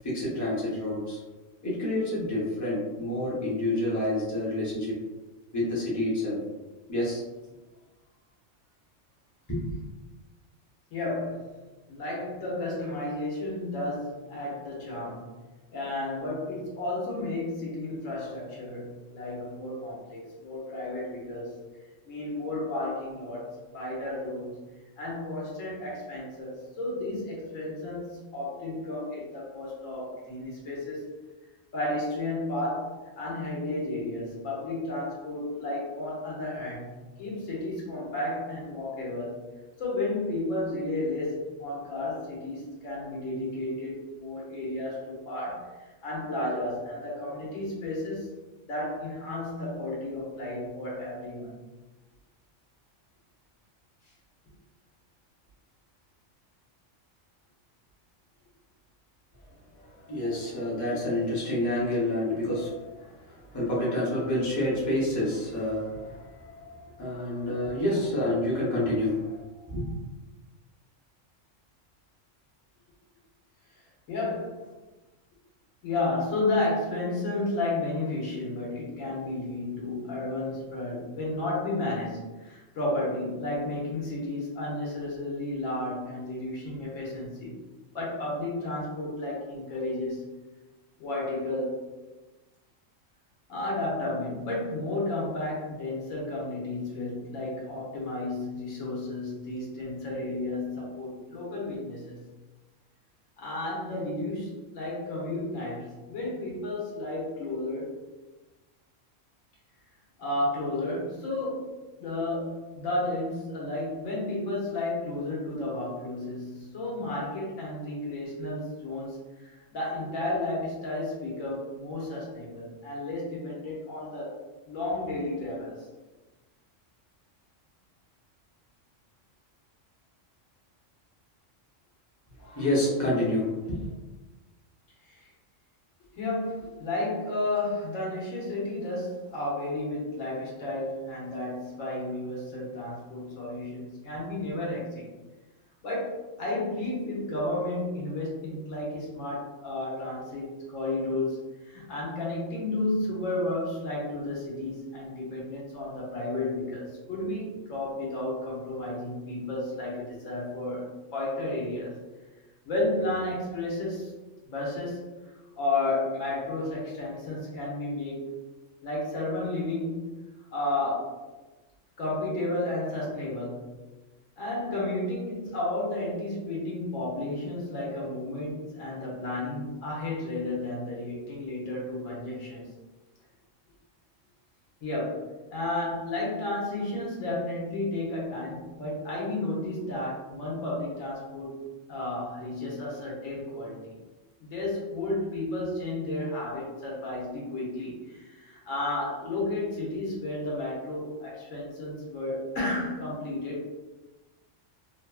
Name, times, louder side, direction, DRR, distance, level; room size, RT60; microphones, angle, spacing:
voice 1, 0.0-1.2 1.6-5.0 5.5-6.4 6.9-7.5 9.5-9.8 59.7-70.0 132.4-133.9, left 1 dB, 20° left, -6 dB, 0.6 m, -29 dB
voice 2, 10.9-11.6 11.9-15.3 15.7-21.6 22.0-24.6 25.0-31.1 31.7-39.5 39.8-48.3 48.7-51.6 73.8-74.7 75.8-87.6 87.9-90.3 91.0-91.8 93.5-102.2 103.4-107.9 110.2-124.4 124.7-125.9 135.0-135.3 136.1-145.0 145.8-162.0 162.6-164.1 164.4-168.3 168.8-170.2 170.5-171.2 172.0-173.8 174.4-182.7 184.8-193.9 194.4-203.8, left 2 dB, 90° left, -5 dB, 1.3 m, -32 dB
2.8 x 2.4 x 2.3 m, 1.2 s
omnidirectional pair, 1.3 m